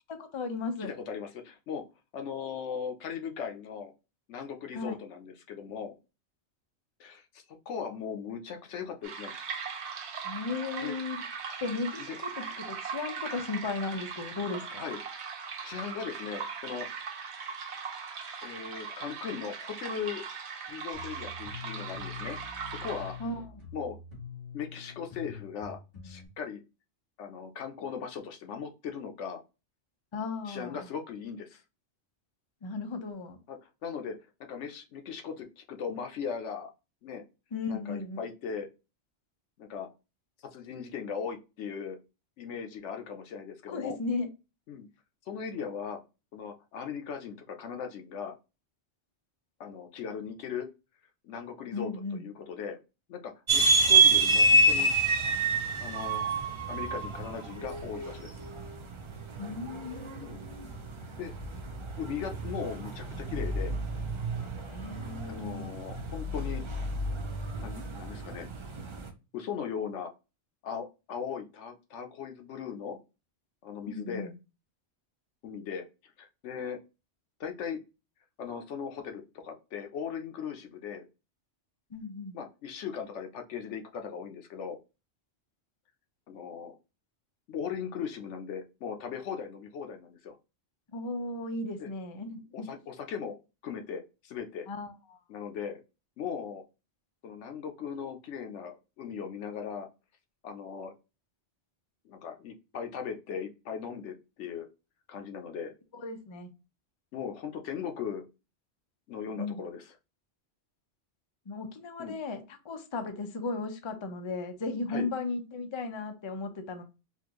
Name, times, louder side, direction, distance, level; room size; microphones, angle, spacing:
voice 1, 0.1-0.9 4.7-5.0 10.2-11.2 11.6-14.8 23.2-23.4 30.1-30.8 32.6-33.4 37.5-38.2 43.7-44.3 51.7-52.3 59.4-60.7 64.7-65.7 73.9-74.3 81.9-82.4 90.9-92.7 94.7-95.2 105.9-106.5 109.4-109.6 111.5-116.8, left 3 dB, 35° left, 0.5 m, -36 dB
voice 2, 0.8-1.8 2.1-3.9 4.3-5.9 7.0-9.3 10.8-11.0 12.1-12.2 14.8-15.0 15.6-16.9 18.4-20.2 20.7-22.4 22.8-23.2 23.7-24.0 24.5-25.8 26.0-26.6 27.2-29.4 30.5-31.6 33.5-34.1 34.5-36.7 37.0-37.2 37.7-38.7 39.6-39.9 40.5-42.0 42.4-44.0 44.7-44.9 45.3-46.0 46.3-48.3 49.6-50.7 51.2-52.8 53.1-54.9 55.8-56.2 56.7-58.3 60.2-60.4 61.2-61.3 62.0-63.7 65.2-66.9 67.5-68.5 69.3-70.1 70.6-73.0 73.6-74.3 75.4-75.8 76.2-76.8 77.4-77.8 78.4-81.0 82.3-84.8 86.3-86.8 87.5-90.4 91.8-91.9 92.5-93.4 93.6-94.7 95.3-95.8 96.2-96.6 97.2-99.9 100.4-100.9 102.0-104.7 105.1-105.7 107.1-108.2 109.1-109.8 112.0-112.2 114.9-115.1, left 7 dB, 85° left, 1.0 m, -38 dB
sound 1, 9.0-23.4, right 6 dB, 75° right, 1.0 m, -39 dB
sound 2, 20.9-26.3, left 5 dB, 55° left, 1.9 m, -45 dB
sound 3, 53.5-69.1, right 2 dB, 40° right, 0.4 m, -28 dB
4.2 x 2.5 x 2.9 m
omnidirectional pair, 1.2 m